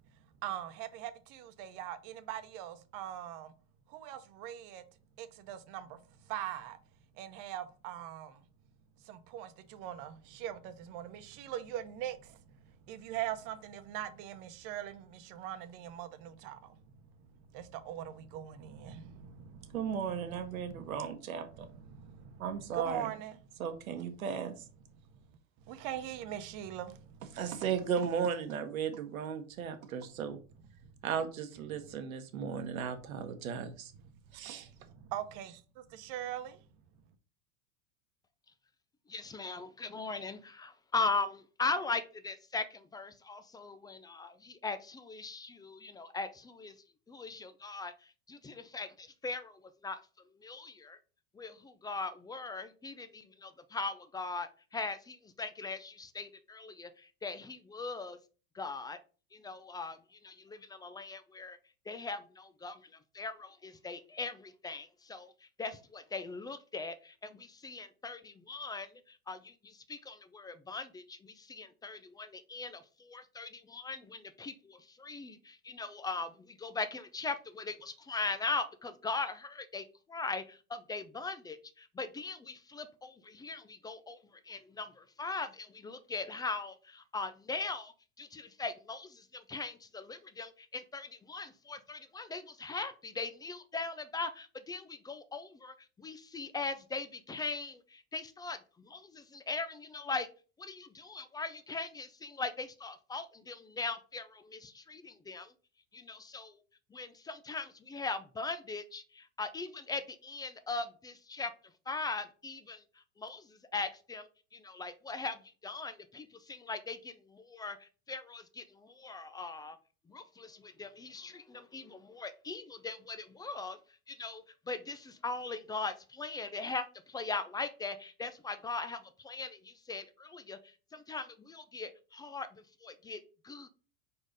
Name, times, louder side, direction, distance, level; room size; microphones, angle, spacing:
voice 1, 0.4-3.5 3.9-4.8 5.2-6.0 6.3-6.8 7.2-8.4 9.0-12.4 12.9-16.8 17.5-19.8 20.0-20.1 20.5-20.9 21.7-23.4 25.3-25.4 25.7-27.4 34.9-36.6, right 11 dB, 50° right, 1.0 m, -42 dB
voice 2, 19.7-21.7 22.4-23.1 23.6-24.6 27.3-30.4 31.0-33.9 34.3-34.7, right 7 dB, 85° right, 1.3 m, -36 dB
voice 3, 39.1-46.7 47.1-50.0 50.4-51.0 51.3-58.2 58.5-59.0 59.3-61.6 61.9-84.2 84.4-98.6 98.8-100.3 100.6-105.5 105.9-106.6 106.9-111.5 111.9-112.8 113.2-119.8 120.1-123.8 124.1-133.7, left 3 dB, 10° left, 0.4 m, -40 dB
4.8 x 4.3 x 5.1 m
hypercardioid pair, 110°, 41 cm